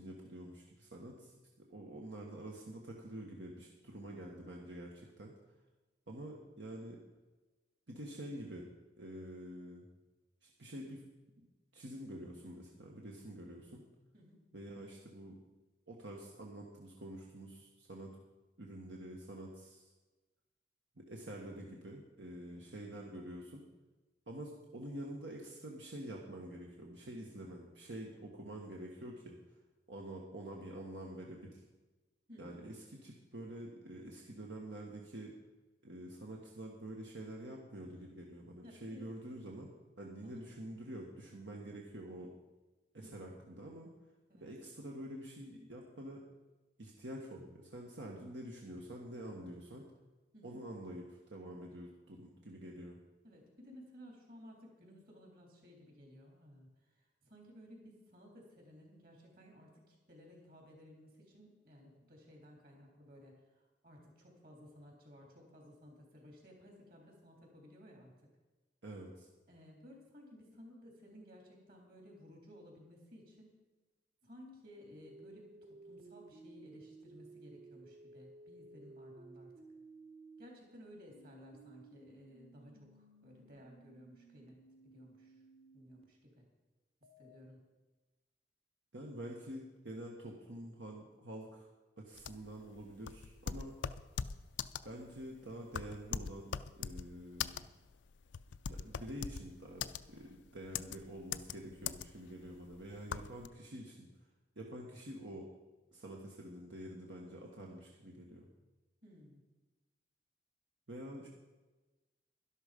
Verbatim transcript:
yapılıyormuş gibi sanat. İşte onlar da arasında takılıyor gibi bir duruma geldi bence gerçekten. Ama yani bir de şey gibi e, bir şey bir çizim görüyorsun mesela, bir resim görüyorsun. Veya işte bu o tarz anlattığımız, konuştuğumuz sanat ürünleri, sanat eserleri gibi e, şeyler görüyorsun. Ama onun yanında ekstra bir şey yapman gerekiyor, bir şey izlemen, bir şey okuman gerekiyor ki ona, ona bir anlam verebil. Yani eski tip böyle e, eski dönemlerdeki e, sanatçılar böyle şeyler yapmıyordu gibi geliyor bana. Bir şeyi gördüğün zaman hani yine düşündürüyor, düşünmen gerekiyor o eser hakkında ama ekstra böyle bir şey yapmana ihtiyaç olmuyor. Sen sadece ne düşünüyorsan, ne anlıyorsan onu anlayıp devam ediyordun gibi geliyor. Evet, bir de mesela şu an artık günümüzde bana biraz şey gibi geliyor. Ee, sanki böyle bir sanat eserinin gerçekten artık kitlelere hitap edebilmesi için yani bu da şeyden kaynaklı böyle artık çok fazla sanatçı var, çok fazla sanat eseri var. İşte yapay zeka bile sanat yapabiliyor ya artık. Evet. Ee, böyle sanki bir sanat eserinin gerçekten böyle vurucu olabilmesi için sanki e, böyle bir toplumsal bir şeyi eleştirmesi gerekiyormuş gibi bir izlenim var bende artık. Gerçekten öyle eserler sanki e, daha çok böyle değer görüyormuş, kıymet biliyormuş, bilmiyormuş gibi hissediyorum. Yani belki genel toplum, halk açısından olabilir ama bence daha değerli olan e, yani birey için daha e, değerli olması gerekiyormuş gibi geliyor bana veya yapan kişi için. Yapan kişi o sanat eserinin değerini bence atarmış gibi geliyor. Hmm. Veya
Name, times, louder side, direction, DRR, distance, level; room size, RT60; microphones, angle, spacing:
voice 1, 0.0-5.3 6.1-7.0 7.9-8.7 9.0-9.8 10.4-11.0 11.4-13.8 14.5-15.4 15.9-18.2 18.6-19.9 21.0-23.6 24.3-29.6 29.9-31.6 32.4-35.3 35.8-39.7 40.0-42.3 42.9-43.9 44.4-46.3 46.8-49.9 50.4-53.0 68.8-69.3 88.9-91.7 92.0-93.7 94.8-97.7 98.7-104.1 104.5-105.5 105.9-108.5 110.9-111.3, right 1 dB, 80° right, -1 dB, 1.5 m, -47 dB
voice 2, 22.4-22.8 32.3-32.7 38.6-39.1 40.2-40.5 43.0-43.4 44.3-44.5 48.1-48.3 50.3-50.6 53.2-68.3 69.5-73.5 74.2-79.6 80.4-85.4 85.7-86.4 87.2-87.7 109.0-109.4, equal, 50° right, 0 dB, 3.7 m, -57 dB
sound 1, 75.0-80.5 81.1-86.0 87.0-87.3, right 3 dB, 35° right, 1.1 m, -57 dB
sound 2, 92.2-103.5, left 7 dB, 75° left, 0.4 m, -41 dB
12.0 x 11.5 x 5.3 m, 1.2 s
head